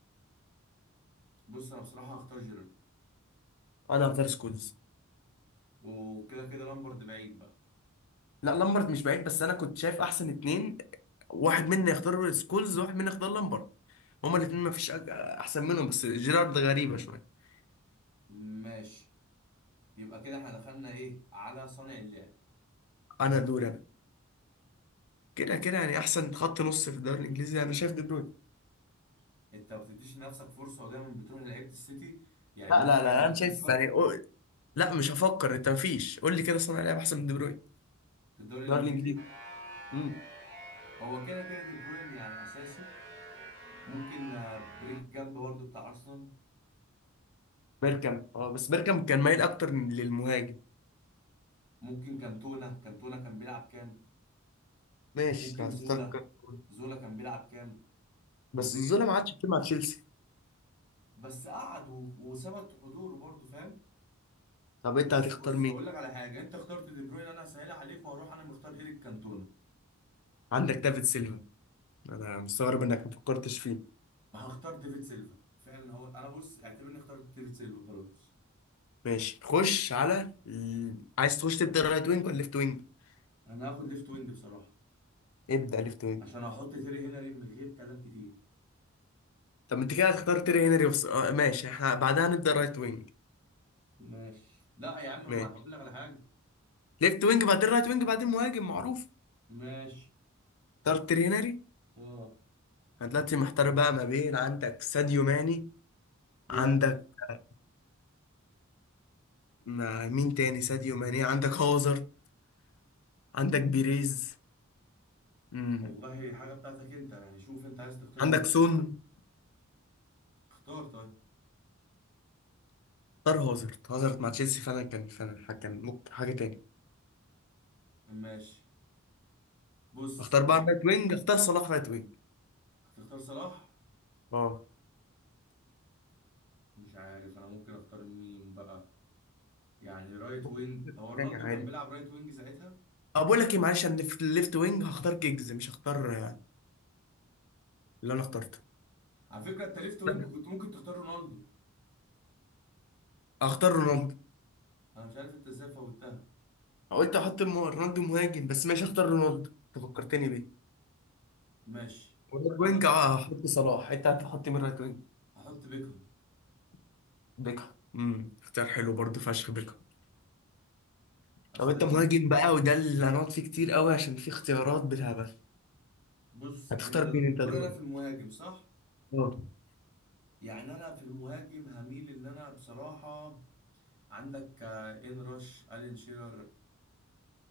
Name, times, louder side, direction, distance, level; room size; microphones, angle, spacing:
voice 1, 1.5-2.7 5.8-7.5 18.3-19.0 20.0-22.3 29.5-32.3 32.5-33.8 38.4-39.1 41.0-42.9 43.8-46.3 51.8-54.0 55.4-56.1 56.7-57.8 58.5-58.9 61.2-63.8 65.1-69.5 74.3-75.4 75.6-78.3 83.5-84.7 86.2-88.4 94.0-96.2 99.5-100.1 102.0-102.3 106.5-107.0 115.8-118.4 120.5-121.1 128.1-128.6 129.9-130.3 132.9-133.7 136.8-138.9 139.8-142.8 149.3-151.4 154.9-156.2 161.7-162.1 162.6-162.8 165.3-166.0 171.5-172.0 176.3-178.6 180.4-183.4 184.1-186.4, left 1 dB, 20° right, 1.2 m, -43 dB
voice 2, 3.9-4.7 8.4-10.8 11.3-13.7 14.2-17.1 23.2-23.8 25.4-28.3 32.7-34.2 34.8-37.5 38.7-39.1 39.9-40.2 47.8-50.5 55.1-56.0 58.5-60.0 64.8-65.8 70.5-71.4 72.0-73.8 79.0-82.8 85.5-86.2 89.7-93.0 95.3-95.5 97.0-99.0 100.9-101.6 103.0-105.6 106.5-107.0 107.3-107.4 109.7-112.0 113.3-114.3 115.5-115.9 118.2-118.9 123.3-126.6 130.3-132.0 134.3-134.6 141.2-141.6 143.1-146.4 148.0-148.5 150.1-150.2 153.4-154.2 156.9-159.5 159.7-160.5 162.3-165.0 167.4-168.3 168.5-169.7 171.6-175.3 176.8-177.7 179.1-179.4, left 5 dB, 85° left, 0.5 m, -28 dB
sound 1, 39.2-45.0, right 2 dB, 55° right, 2.2 m, -47 dB
4.6 x 2.2 x 4.5 m
head